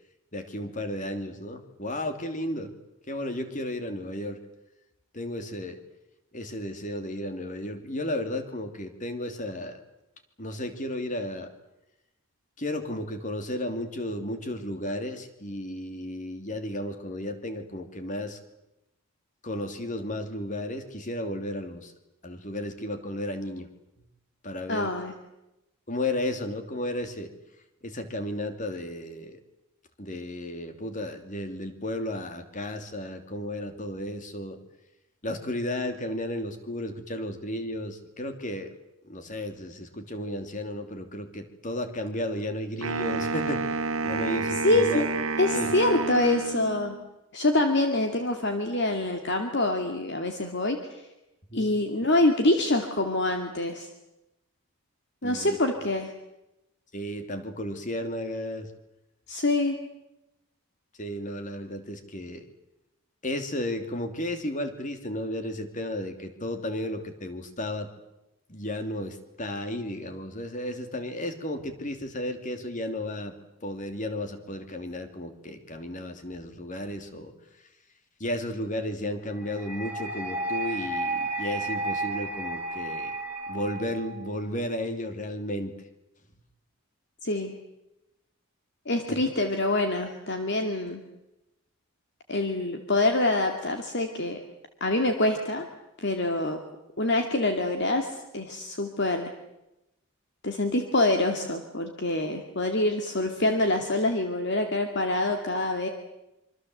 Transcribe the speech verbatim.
de aquí a un par de años, ¿no? ¡Wow! ¡Qué lindo! ¡Qué bueno! Yo quiero ir a Nueva York. Tengo ese, ese deseo de ir a Nueva York. Yo la verdad como que tengo esa, no sé, quiero ir a, quiero como que conocer a muchos, muchos lugares y ya digamos, cuando ya tenga como que más conocidos más lugares, quisiera volver a los, a los lugares que iba cuando era niño, para ver Ah, cómo era eso, ¿no? Cómo era ese, esa caminata de, de puta, del, del pueblo a, a casa, cómo era todo eso, la oscuridad, caminar en lo oscuro, escuchar los grillos. Creo que, no sé, se, se escucha muy anciano, ¿no? Pero creo que todo ha cambiado, ya no hay grillos, ya no hay esa sí, oscuridad. sí, es Es, cierto eso. Yo también eh, tengo familia en el campo y a veces voy y no hay grillos como antes. No sé mm, por qué. sí, tampoco luciérnagas. Sí, Sí, no, la verdad es que es eh, como que es igual triste, ¿no? Ver ese tema de que todo también lo que te gustaba ya no está ahí, digamos. Ese, ese es también, es como que triste saber que eso ya no va a poder, ya no vas a poder caminar como que caminabas en esos lugares o ya esos lugares ya han cambiado mucho como tú y ya es imposible como que volver, volver a ellos realmente. sí. Es triste, pero bueno, también el poder de adaptarse que a mí me cuesta, pero una vez que lo lográs es súper, te sentís poderoso porque poder ir surfeando las olas y volver a caer parado cada vez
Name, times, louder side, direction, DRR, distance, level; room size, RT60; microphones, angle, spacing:
voice 1, 0.3-2.7 3.1-4.4 5.1-5.8 6.3-9.8 10.4-11.5 12.6-18.4 19.4-21.9 22.2-23.7 24.4-24.9 25.9-27.3 27.8-29.4 30.0-34.6 35.2-38.8 39.0-43.7 44.0-45.0 45.5-45.7 51.5-51.7 55.2-55.6 56.9-58.7 61.0-62.5 63.2-67.9 68.5-73.3 73.6-77.3 78.2-83.1 83.5-85.7 89.1-89.2, left 1 dB, 35° left, 8 dB, 2.9 m, -33 dB
voice 2, 24.7-25.1 44.6-45.1 45.4-47.0 47.3-51.0 51.5-53.9 55.2-56.1 59.3-59.8 87.2-87.5 88.9-91.0 92.3-94.4 94.8-95.7 96.0-96.6 97.0-99.3 100.4-105.9, left 2 dB, 50° left, 5 dB, 2.3 m, -25 dB
Wind instrument woodwind instrument, 42.8-47.1, right 3 dB, 70° right, 1.8 m, -29 dB
sound 1, 79.4-84.4, right 2 dB, 5° right, 3.9 m, -32 dB
26.0 x 25.0 x 8.0 m, 0.92 s
head